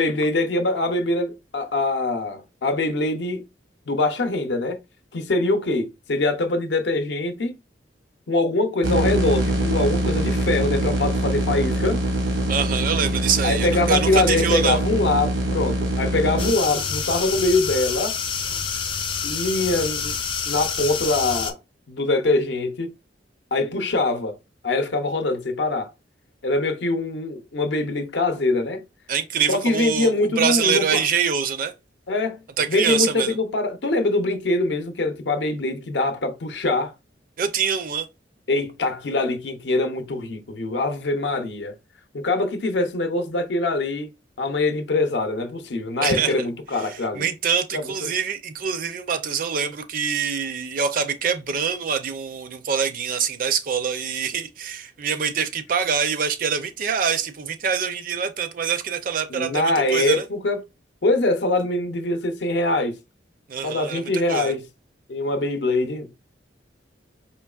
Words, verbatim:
Beyblade, a Beyblade, a, a, a Beyblade do baixa renda, né? Que seria o quê? Seria a tampa de detergente com alguma coisa ao redor, tipo, com alguma coisa de ferro, né? Pra fazer faísca. Aham, uhum, eu lembro disso aí. Aí pegava aquilo ali, pegava um lápis, pronto. Aí pegava um lápis, botava no meio dela, linha na ponta lá do detergente, aí puxava. Aí ela ficava rodando sem parar. Era meio que um, uma Beyblade caseira, né? É incrível como o brasileiro é engenhoso, né? É. Até criança mesmo. Para... Tu lembra do brinquedo mesmo, que era tipo a Beyblade que dava pra puxar? Eu tinha uma. Eita, aquilo ali quem tinha era muito rico, viu? Ave Maria. Um cara que tivesse um negócio daquele ali, amanhã é de empresário, não é possível. Na época era muito caro aquilo ali. No entanto, inclusive, inclusive, Matheus, eu lembro que eu acabei quebrando a de um, de um coleguinha assim da escola e minha mãe teve que pagar, e eu acho que era vinte reais. Tipo, vinte reais hoje em dia não é tanto, mas acho que naquela época era até muita coisa, época, né? Pois é, salário mínimo devia ser cem reais. Uhum, pra dar vinte reais em uma Beyblade.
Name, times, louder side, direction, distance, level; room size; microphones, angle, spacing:
voice 1, 0.0-3.4 3.9-4.8 5.1-7.6 8.3-12.0 13.4-18.2 19.2-20.1 20.4-21.6 21.9-22.9 23.5-24.3 24.6-25.9 26.4-28.8 29.5-31.1 32.1-32.4 32.7-36.9 38.5-41.8 42.1-44.1 44.4-47.3 47.7-48.1 59.3-60.6 61.0-63.0 63.6-64.6 65.1-66.1, left 2 dB, 70° left, 0.6 m, -23 dB
sound 1, 8.8-16.5, right 1 dB, 80° right, 0.9 m, -23 dB
voice 2, 12.5-14.8 29.1-31.7 32.6-33.4 37.4-38.1 46.0-46.3 46.8-60.3 63.5-64.5, right 7 dB, 50° right, 0.4 m, -25 dB
sound 2, 16.4-21.5, left 6 dB, 30° left, 0.4 m, -27 dB
4.4 x 2.9 x 2.3 m
head